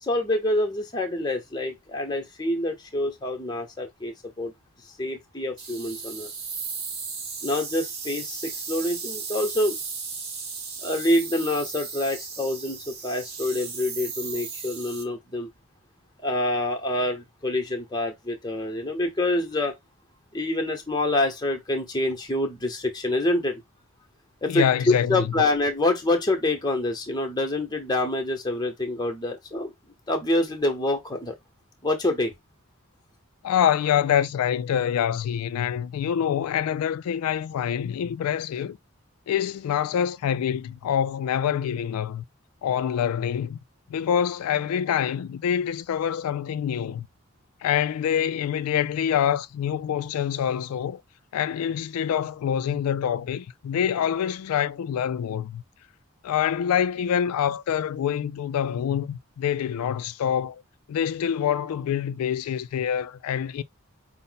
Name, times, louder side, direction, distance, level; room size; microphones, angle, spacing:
voice 1, 0.0-4.5 5.0-6.3 7.4-9.8 10.8-15.5 16.2-19.7 20.3-23.6 24.4-29.7 30.1-31.4 31.8-32.3, left 1 dB, 20° left, 0.9 m, -26 dB
sound 1, 5.6-15.0, right 5 dB, 45° right, 1.1 m, -36 dB
voice 2, 24.5-25.2 33.4-38.8 39.3-42.2 42.6-43.6 43.9-47.1 47.6-51.0 51.3-55.6 56.2-60.6 60.9-63.6, left 9 dB, 85° left, 0.3 m, -26 dB
5.4 x 2.1 x 3.9 m
head